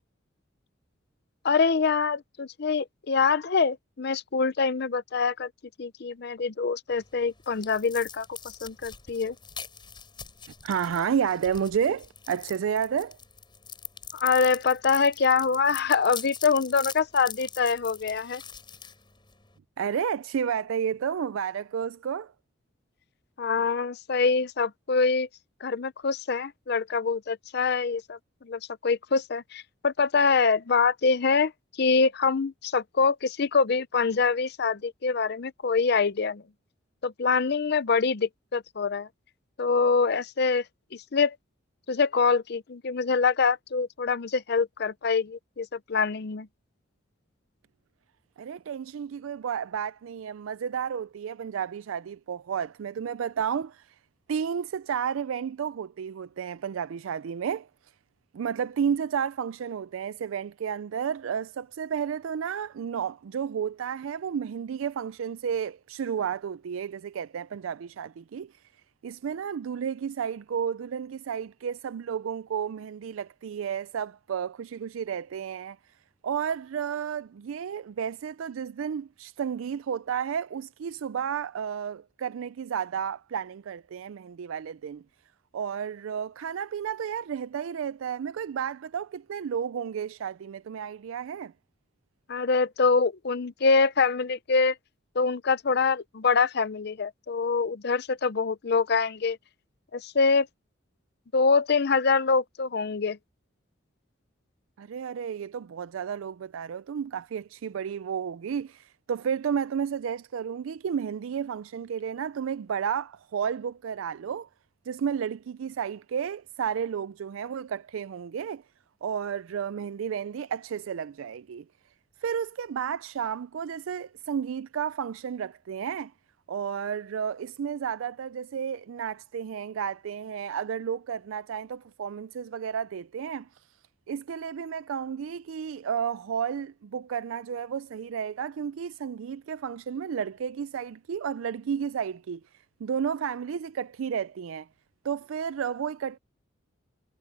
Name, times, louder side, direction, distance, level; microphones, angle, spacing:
voice 1, 1.4-5.5 5.8-8.3 8.6-9.4 14.1-18.4 23.4-25.3 25.6-28.2 28.4-31.5 31.8-36.4 37.0-39.1 39.6-40.6 40.9-41.4 41.9-46.5 92.3-94.8 95.2-99.4 99.9-100.5 101.3-103.2, left 4 dB, 55° left, 0.6 m, -25 dB
sound 1, 6.9-19.6, left 7 dB, 25° left, 7.4 m, -44 dB
voice 2, 10.6-13.2 19.8-22.3 48.4-53.9 54.3-57.7 58.3-68.5 69.0-75.8 76.2-85.0 85.5-91.5 104.8-114.5 114.9-118.6 119.0-121.6 122.2-126.1 126.5-133.5 134.1-142.4 142.8-144.7 145.0-146.2, right 7 dB, 85° right, 0.4 m, -32 dB
head